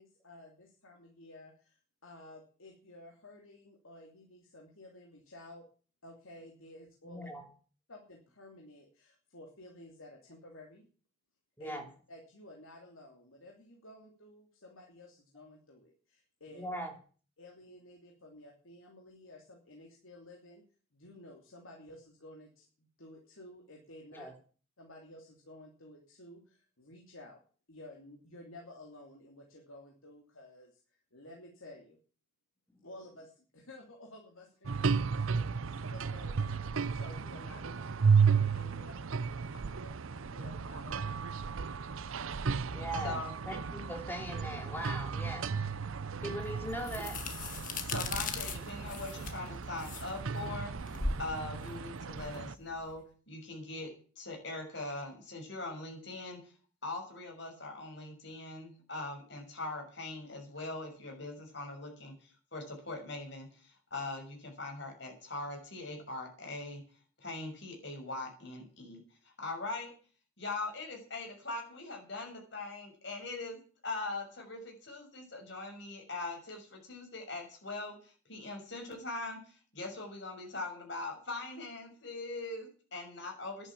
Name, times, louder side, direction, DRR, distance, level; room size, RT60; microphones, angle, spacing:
voice 1, 0.0-5.7 6.0-7.3 7.9-10.9 11.6-11.8 12.1-16.6 17.4-20.6 20.9-24.3 24.8-27.4 27.7-32.0 32.8-36.4 36.9-38.0 38.5-41.2, left 1 dB, 85° left, -1 dB, 3.1 m, -53 dB
voice 2, 7.0-7.4 11.6-11.9 16.5-16.9 24.1-24.3 42.7-45.5 46.2-47.2, equal, 10° left, 3 dB, 3.0 m, -40 dB
sound 1, 34.6-52.5, right 5 dB, 85° right, 0.6 m, -33 dB
sound 2, 46.2-53.0, left 4 dB, 40° left, 1.8 m, -40 dB
voice 3, 47.8-50.7 51.2-56.5 56.8-66.8 67.2-69.9 70.4-83.7, left 2 dB, 60° left, 2 dB, 6.4 m, -41 dB
11.5 x 11.0 x 8.5 m, 0.41 s
head